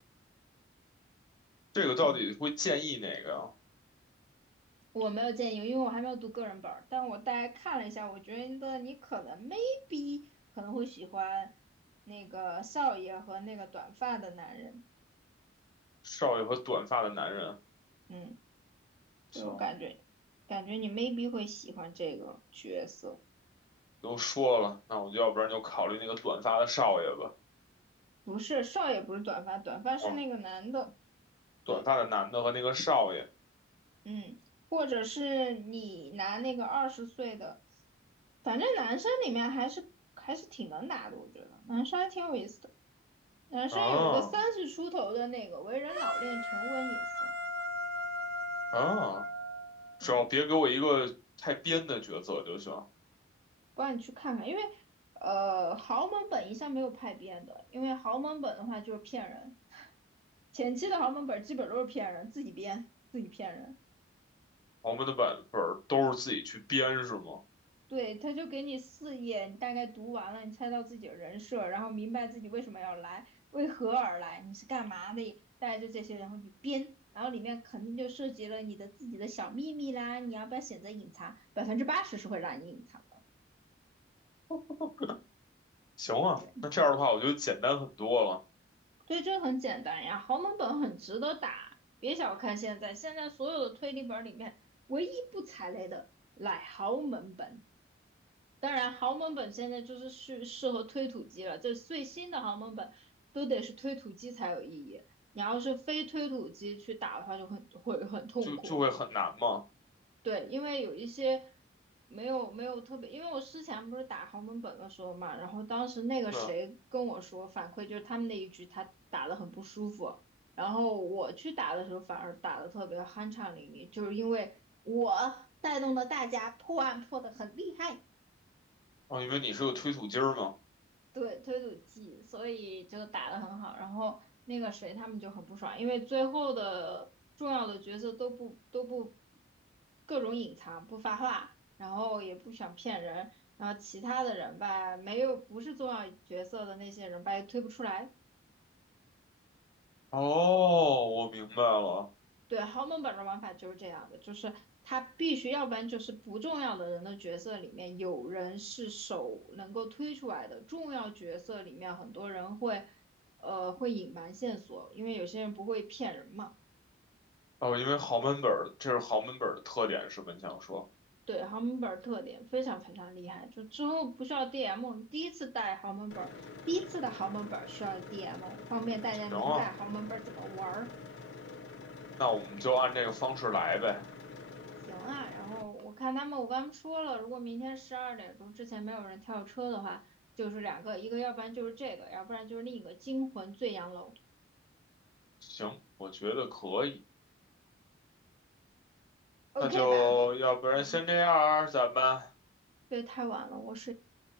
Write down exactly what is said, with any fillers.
这个到底会建议哪个呀？我没有建议，因为我还没有读个人本儿，但我大概看了一下，我觉得你可能 maybe 可能会喜欢那个少爷和那个短发的男人，少爷和短发的男人，嗯，对我行，感觉，感觉你 maybe 会喜欢这个角色。都说了，那我就要不然就考虑那个短发的少爷吧。不是少爷，不是短发，短发是哦，那个男的，短发的男的和那个少爷，嗯，或者是你拿那个二十岁的，反正男生里面还是还是挺能拿的，我觉得男生还挺有意思的。男生有一个啊三十出头的那个为人老练沉稳也行，啊，只要嗯，别给我一个太编的角色就行。不然你去看看，因为呃豪门本一向没有派编的，因为豪门本的话就是骗人，前期的豪门本基本都是骗人，自己编自己骗人。我们的版本儿都是自己去编是吗？对，他就给你四页，你大概读完了，你猜到自己的人设，然后明白自己为什么要来，为何而来，你是干嘛的，大概就这些，然后你编，然后里面肯定就涉及了你的自己的小秘密啦，你要不要选择隐藏？百分之八十是会让你隐藏的。行啊，对，那这样的话我觉得简单很多了。对，这很简单呀，豪门本很值得打，别小看现在，现在所有的推理本里面唯一不踩雷的乃豪门本。当然，豪门本现在就是适适合推土机了，这最新的豪门本都得是推土机才有意义。你要是非推土机去打的话，就很会很痛就就苦。会很难嘛。对，因为有一些没有没有特别，因为我之前不是打豪门本的时候嘛，然后当时那个对，谁跟我说反馈就是他们那一局他打得很不舒服，然后我去打的时候反而打得特别酣畅淋漓，就是因为我带动了大家破案破得很厉害。哦，因为你是个推土机儿嘛。对，推土机，所以就打得很好。然后那个谁他们就很不爽，因为最后的重要的角色都不都不各种隐藏，不发话，然后也不想骗人，然后其他的人吧，没有不是重要角色的那些人吧，也推不出来。哦，我明白了。对，豪门本的玩法就是这样的，就是他必须要不然就是不重要的人的角色里面有人是手能够推出来的，重要角色里面很多人会呃会隐瞒线索，因为有些人不会骗人嘛。哦，因为豪门本儿，这是豪门本儿的特点是吧？你想说？对，豪门本儿特点非常非常厉害，就之后不需要 D M，你第一次带豪门本儿，第一次的豪门本儿需要 D M，方便大家明白行啊，豪门本儿怎么玩儿。那我们就按这个方式来呗。行啊，然后我看他们，我跟他们说了，如果明天十二点钟之前没有人跳车的话，就是两个，一个要不然就是这个，要不然就是另一个惊魂醉阳楼。行，我觉得可以。那 OK 吧？就要不然先这样儿咱们。对，太晚了，我睡。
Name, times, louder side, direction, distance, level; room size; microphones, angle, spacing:
voice 1, 1.7-3.5 16.0-17.5 19.3-19.6 24.0-27.3 30.0-30.1 31.7-33.3 43.7-44.3 48.7-49.2 50.0-51.1 51.4-52.8 64.8-67.4 84.8-85.1 86.0-88.4 108.5-109.6 116.3-116.5 129.1-130.5 150.1-152.0 167.6-170.8 179.3-179.7 182.2-184.0 195.4-197.0 199.6-202.3, left 3 dB, 25° left, 0.6 m, -30 dB
voice 2, 4.9-10.3 10.5-11.5 12.1-14.8 18.1-18.3 19.3-19.9 20.5-23.2 28.3-30.9 31.7-31.8 34.1-34.4 34.7-37.5 38.4-39.9 40.2-42.5 43.5-47.3 50.0-50.2 53.8-54.8 55.2-59.9 60.5-62.9 63.1-63.7 67.9-75.3 75.6-83.0 86.6-86.7 89.1-91.7 92.0-94.5 94.9-96.0 96.4-97.6 98.6-103.1 103.3-105.0 105.3-108.8 110.2-111.5 112.1-120.2 120.6-124.6 124.9-128.0 131.1-137.1 137.4-139.1 140.1-141.5 141.8-143.3 143.6-148.1 152.5-162.9 163.4-166.5 171.3-176.3 176.7-180.9 184.9-190.0 190.4-194.1 199.5-200.1 200.7-200.9 202.9-203.9, right 3 dB, 35° right, 0.4 m, -37 dB
sound 1, 45.9-50.0, left 1 dB, 55° right, 0.7 m, -36 dB
sound 2, 176.1-185.6, left 4 dB, 85° left, 0.6 m, -47 dB
2.9 x 2.9 x 4.3 m
head